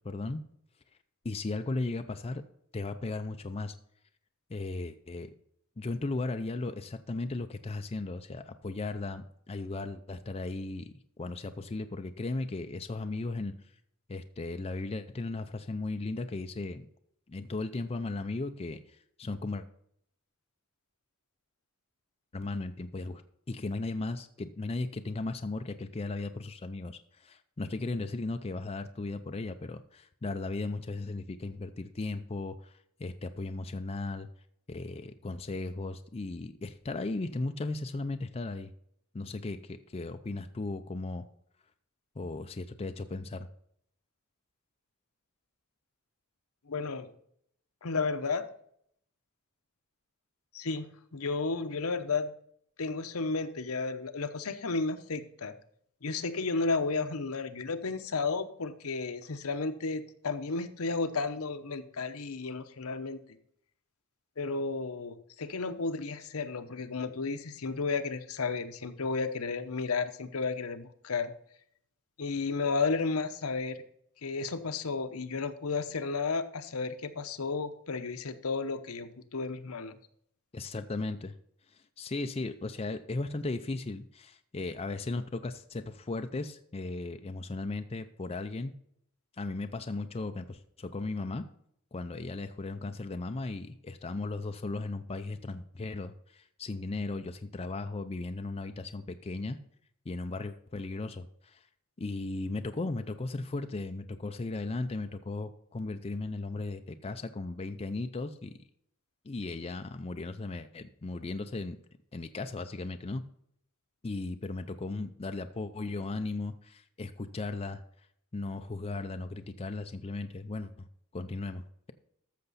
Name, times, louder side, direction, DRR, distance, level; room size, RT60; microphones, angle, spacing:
voice 1, 0.0-0.4 1.2-2.4 2.7-3.7 4.5-5.3 5.8-13.5 14.1-16.9 17.3-19.7 22.3-23.2 23.5-34.3 34.7-38.7 39.1-41.2 42.2-43.5 80.5-81.3 81.7-88.7 89.4-91.4 91.9-99.6 100.1-101.6 102.0-108.5 109.2-111.8 112.1-113.2 114.0-117.8 118.3-120.9 121.1-121.6, left 2 dB, 30° left, 7 dB, 0.5 m, -36 dB
voice 2, 46.7-47.1 47.8-48.5 50.5-52.3 52.8-55.5 56.0-63.2 64.4-71.3 72.2-73.8 74.2-80.0, left 4 dB, 75° left, 9 dB, 0.8 m, -33 dB
13.5 x 6.7 x 4.1 m, 0.69 s
head